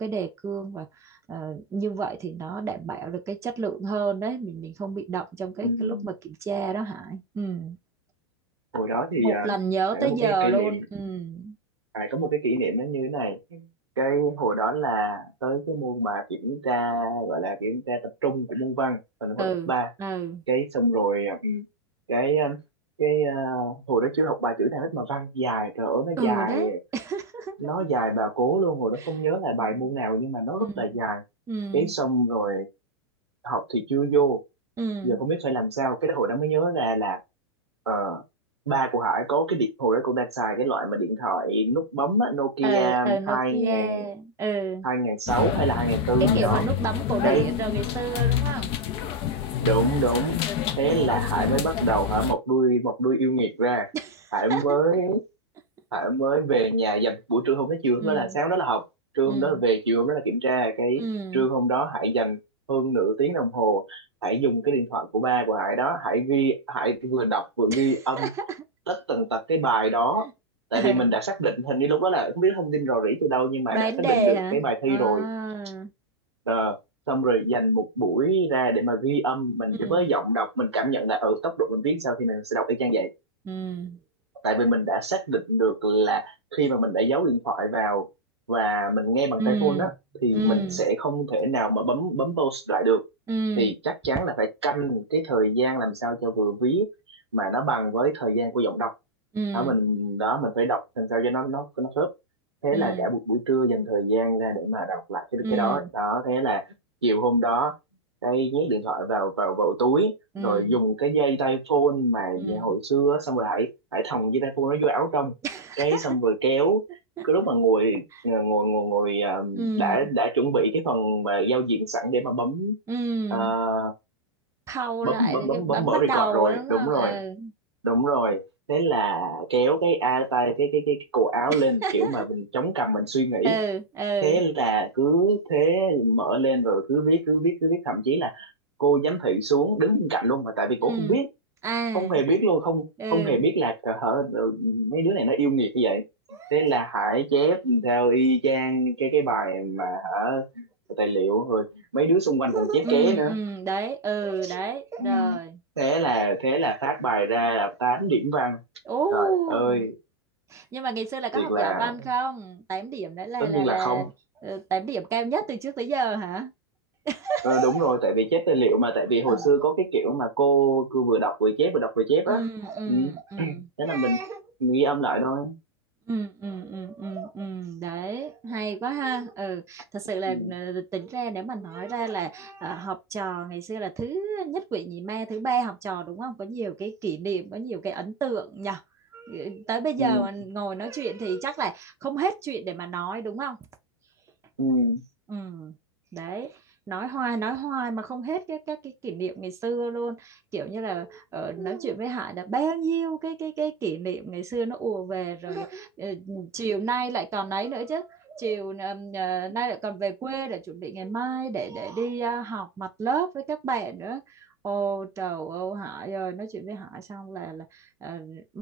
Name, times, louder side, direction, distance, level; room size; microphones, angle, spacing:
voice 1, 0.0-7.8 9.2-11.6 19.4-19.7 20.0-20.4 26.2-27.7 29.0-29.1 29.6-29.9 30.6-31.0 31.5-31.9 34.8-35.2 42.6-44.9 46.2-48.7 53.9-54.8 58.0-58.4 59.3-59.6 61.0-61.5 67.7-68.3 70.7-71.2 73.7-75.9 79.8-80.1 83.5-84.0 89.4-89.9 90.3-90.8 93.3-93.7 99.3-99.8 102.7-103.1 105.4-105.9 110.4-110.8 112.4-112.8 115.4-116.2 117.2-117.3 119.5-120.1 122.9-123.6 124.7-127.5 131.5-132.3 133.4-134.4 140.9-141.2 141.6-142.2 143.0-143.5 146.3-146.6 149.8-149.9 152.5-155.6 158.9-159.9 160.5-164.1 164.4-166.5 167.1-168.0 169.3-169.5 172.3-174.4 176.1-188.8 189.1-193.6 195.3-195.8 196.1-196.6 196.9-218.6, right 5 dB, 20° right, 0.5 m, -30 dB
voice 2, 5.6-6.1 8.7-9.5 9.9-10.8 11.9-13.7 14.0-19.9 20.5-21.6 22.1-22.6 23.0-26.8 27.6-31.2 31.7-32.7 33.4-34.4 35.0-37.2 37.9-38.2 38.7-44.1 44.8-46.7 47.2-47.5 49.6-50.4 50.8-53.9 54.3-55.2 55.9-58.8 59.1-61.0 61.3-62.4 62.7-68.3 68.9-70.3 70.7-75.3 76.5-76.8 77.1-83.1 84.4-88.1 88.5-89.9 90.2-93.0 93.6-96.9 97.3-98.9 99.5-102.1 102.6-106.6 107.0-107.7 108.2-115.3 115.8-116.8 117.2-122.8 123.3-123.9 125.0-127.2 127.8-128.4 128.7-133.5 134.2-138.5 138.8-141.3 141.9-146.0 146.5-153.3 155.0-155.4 155.8-158.6 159.1-159.9 161.3-161.9 163.4-164.1 167.4-172.4 172.9-174.2 174.6-175.6 180.3-180.5 190.0-190.3 194.6-195.0, right 3 dB, 90° right, 0.7 m, -24 dB
sound 1, 45.3-52.3, left 11 dB, 40° left, 0.5 m, -27 dB
2.4 x 2.3 x 3.9 m
hypercardioid pair, 95°, 14 cm